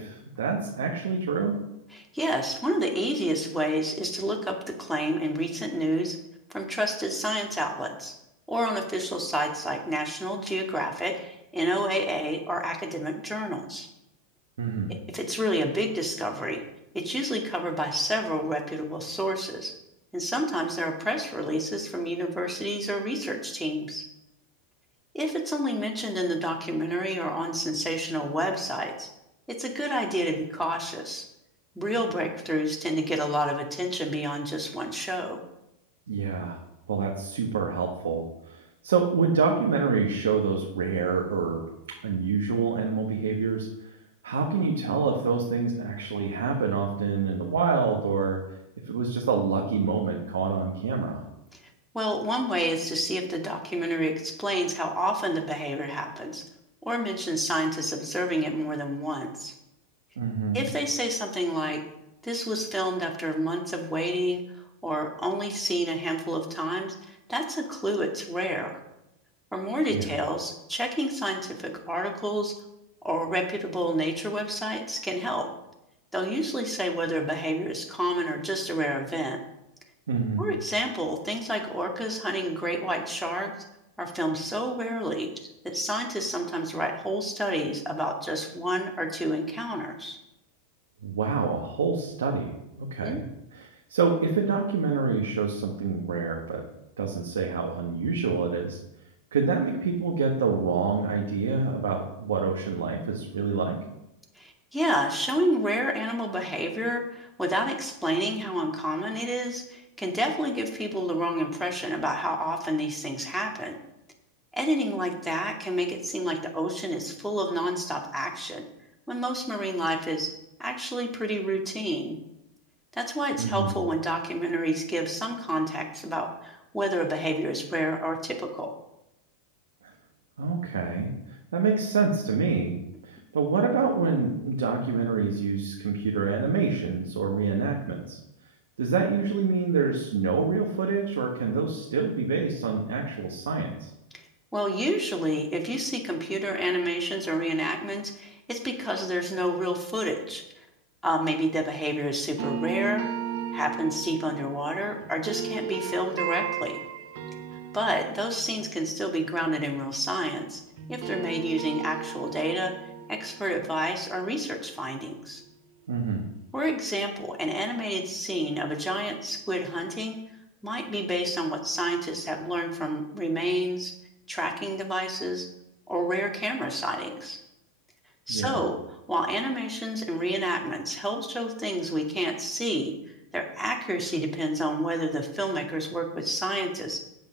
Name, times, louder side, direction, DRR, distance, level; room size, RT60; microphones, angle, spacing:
voice 1, 0.0-1.6 14.6-14.9 36.1-36.6 36.9-41.6 42.0-44.0 44.2-48.4 48.8-51.2 60.2-60.6 69.9-70.1 80.1-80.5 91.0-93.2 93.5-96.6 97.0-98.8 99.3-103.8 123.4-123.7 129.8-129.9 130.4-132.7 133.0-138.2 138.8-143.9 165.9-166.2 178.3-178.6, right 5 dB, 80° right, 1 dB, 1.4 m, -27 dB
voice 2, 1.9-6.2 6.5-8.2 8.5-13.9 15.1-16.6 16.9-19.8 20.1-24.1 25.1-29.1 29.5-31.3 31.8-35.4 51.5-51.6 51.9-56.5 56.9-59.5 60.5-61.8 62.2-68.8 69.5-72.6 73.0-75.5 76.1-79.4 80.4-83.5 84.0-85.3 85.6-90.2 93.0-93.2 104.4-113.8 114.5-118.6 119.1-120.3 120.6-122.2 122.9-128.7 144.1-144.2 144.5-150.4 151.0-153.1 153.5-156.8 157.7-160.6 160.9-162.7 163.1-165.4 166.5-170.2 170.6-174.0 174.3-175.5 175.9-177.4 178.3-182.9 183.3-187.0, equal, ahead, 0 dB, 2.3 m, -29 dB
sound 1, 152.4-160.5 160.8-165.7, right 8 dB, 65° right, 1.3 m, -36 dB
9.0 x 7.8 x 5.4 m, 0.86 s
hypercardioid pair, 100°, 0 cm